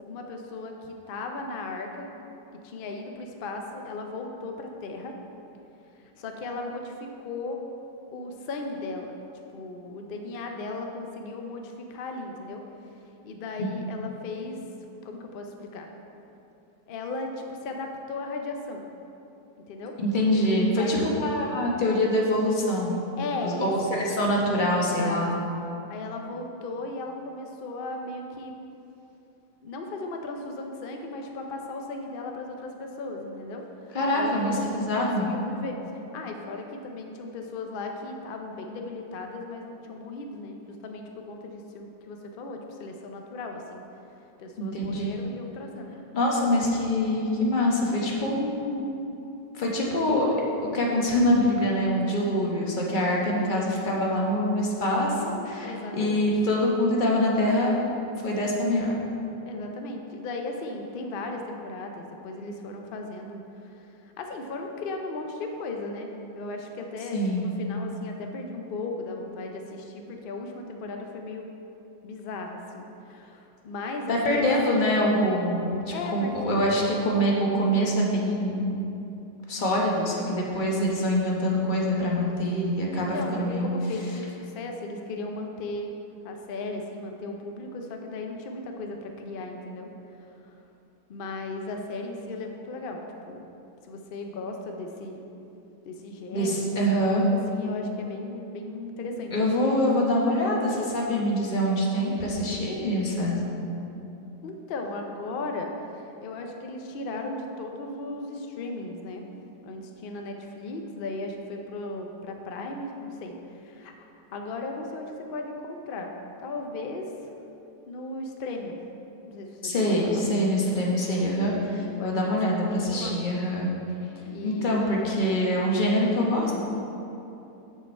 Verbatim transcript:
uma pessoa que estava na arca, que tinha ido para o espaço, ela voltou para a Terra, só que ela modificou o sangue dela, tipo, o D N A dela conseguiu modificar ali, entendeu? E daí ela fez, como que eu posso explicar? Ela, tipo, se adaptou à radiação, entendeu? Entendi. Foi tipo uma teoria da evolução. É. Ou seleção natural, sei lá. Aí ela voltou e ela começou a meio que, não fazer uma transfusão de sangue, mas tipo, a passar o sangue dela para as outras pessoas, entendeu? Caraca, nossa, que bizarro. Ah, e fora que também tinham pessoas lá que estavam bem debilitadas, mas não tinham morrido, né? Justamente por conta disso que você falou, tipo, seleção natural, assim. Pessoas morreram e outras não. Nossa, mas que, que massa. Foi tipo... Foi tipo o que aconteceu na Bíblia, né? Um dilúvio. Só que a arca, no caso, ficava lá no espaço. Exatamente. E todo mundo que estava na Terra foi dessa melhor. Exatamente. E daí, assim, tem várias temporadas. Depois eles foram fazendo... Assim, foram criando um monte de coisa, né? Eu acho que até, tipo, no final, assim, até perdi um pouco da vontade de assistir, porque a última temporada foi meio bizarra, assim. Mas... Tá assim, perdendo, né? O, tipo, é, eu acho que o começo é bem sólido, só que depois eles vão inventando coisa pra manter e acaba então, ficando meio... Como fez sucesso, eles queriam manter a série, assim, manter o público, só que daí não tinha muita coisa pra criar, entendeu? Mas a série em si, ela é muito legal, tipo... Se você gosta desse, desse gênero, Esse, uh-huh. assim, eu acho que é bem, bem interessante. Eu vou, eu vou dar uma olhada, você sabe me dizer onde tem pra assistir isso? Então, agora, eu acho que eles tiraram de todos os streamings, né? Antes tinha na Netflix, daí acho que foi pro, pra Prime, não sei. Agora eu não sei onde você pode encontrar. Talvez no streaming. Sei, sei, no streaming, sei. Uhum. Vou dar uma olhada pra assistir. Uhum. Então, porque é um gênero que eu gosto.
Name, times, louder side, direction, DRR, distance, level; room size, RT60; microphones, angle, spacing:
voice 1, 0.0-2.1 2.6-5.1 6.0-7.6 8.1-9.2 9.5-12.6 13.2-14.6 15.0-15.9 16.9-18.9 19.7-19.9 20.8-21.1 23.2-24.0 24.8-25.4 25.9-28.5 29.6-35.8 36.1-43.8 44.4-45.9 46.5-46.7 55.6-56.3 59.5-66.1 66.3-71.5 72.0-74.9 75.9-76.6 82.9-85.9 86.2-89.9 90.2-90.6 91.1-93.4 93.8-95.2 95.8-96.8 97.1-99.3 104.4-109.2 109.6-116.1 116.4-117.3 117.9-118.8 119.3-120.2 122.0-122.1 122.5-123.2 124.2-124.8, left 2 dB, 55° left, 3 dB, 0.6 m, -36 dB
voice 2, 20.0-23.0 23.4-25.3 33.9-35.3 44.6-45.1 46.1-48.9 49.5-50.3 50.6-57.7 58.2-58.9 67.1-67.5 74.1-78.6 79.5-83.7 96.3-97.2 99.0-103.4 119.6-123.7 124.4-126.5, left 1 dB, 35° left, -2 dB, 1.1 m, -25 dB
7.1 x 6.9 x 4.3 m, 2.9 s
omnidirectional pair, 1.7 m